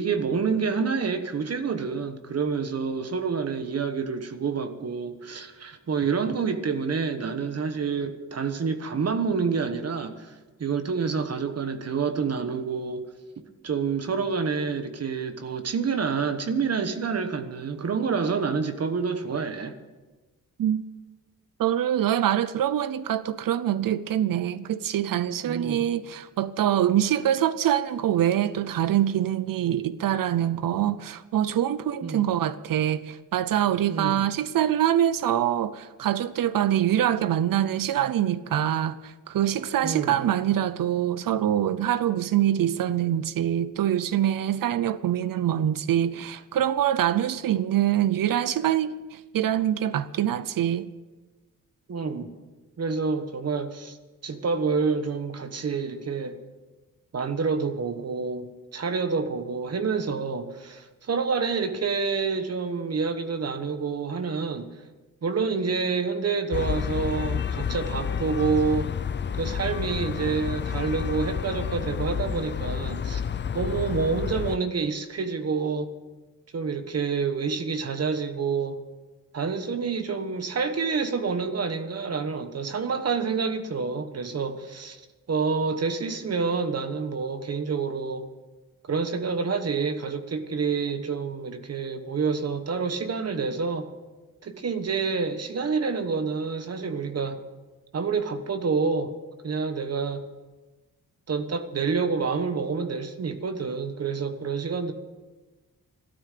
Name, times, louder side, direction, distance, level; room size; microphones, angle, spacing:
voice 1, 0.0-10.3 10.6-13.0 13.6-19.7 25.5-25.8 32.0-32.2 33.9-34.3 39.8-40.2 51.9-52.3 52.8-54.0 54.2-56.4 57.1-64.7 65.2-68.9 69.4-73.2 73.5-75.9 76.5-78.8 79.3-85.0 85.3-88.3 88.9-93.9 94.4-97.4 97.9-99.1 99.4-100.2 101.3-104.9, right 5 dB, 45° right, 1.3 m, -28 dB
voice 2, 21.6-50.9, right 11 dB, 75° right, 0.7 m, -24 dB
sound 1, 66.5-74.6, left 7 dB, 35° left, 0.5 m, -30 dB
14.5 x 13.0 x 6.7 m
wide cardioid pair, 160°, 34 cm